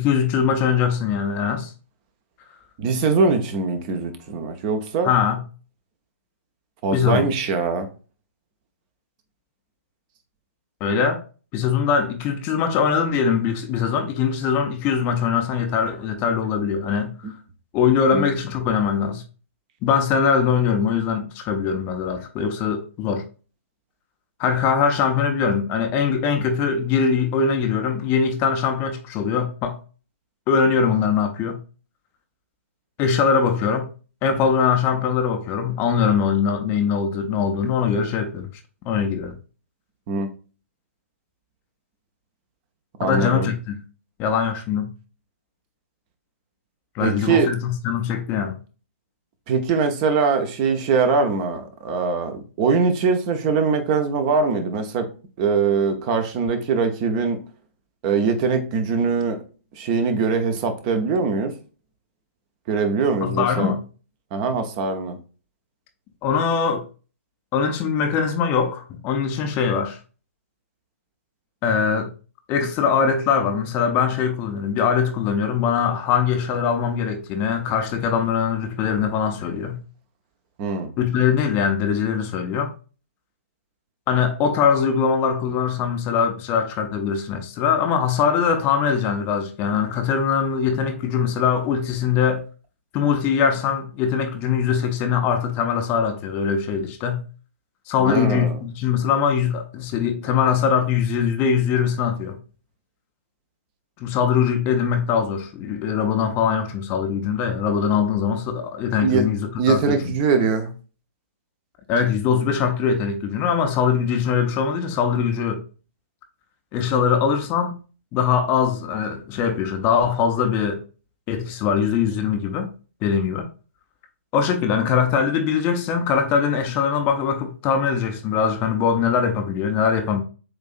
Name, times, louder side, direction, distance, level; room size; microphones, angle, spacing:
voice 1, 0.0-1.7 5.0-5.4 6.9-7.3 10.8-11.2 11.5-17.3 17.7-19.2 19.8-23.2 24.4-29.8 30.5-31.6 33.0-33.9 34.2-38.5 38.8-39.3 43.0-43.8 44.2-44.9 46.9-48.6 63.2-63.8 66.2-66.8 67.5-70.0 71.6-72.1 72.5-79.8 81.0-82.7 84.1-92.4 92.9-97.2 97.9-102.4 104.0-110.0 111.9-115.6 116.7-117.7 118.1-120.8 121.3-122.7 123.0-123.5 124.3-130.2, left 7 dB, 25° left, 0.6 m, -22 dB
voice 2, 2.8-5.1 6.8-7.9 18.1-18.3 40.1-40.3 43.0-43.5 47.0-47.5 49.5-55.1 55.4-57.4 58.0-59.4 59.8-61.5 62.7-63.7 64.3-65.2 80.6-80.9 98.0-98.6 109.0-109.3 109.6-110.7, right 4 dB, 30° right, 0.8 m, -22 dB
7.6 x 2.7 x 2.5 m
figure-of-eight pair, 125°, 8 cm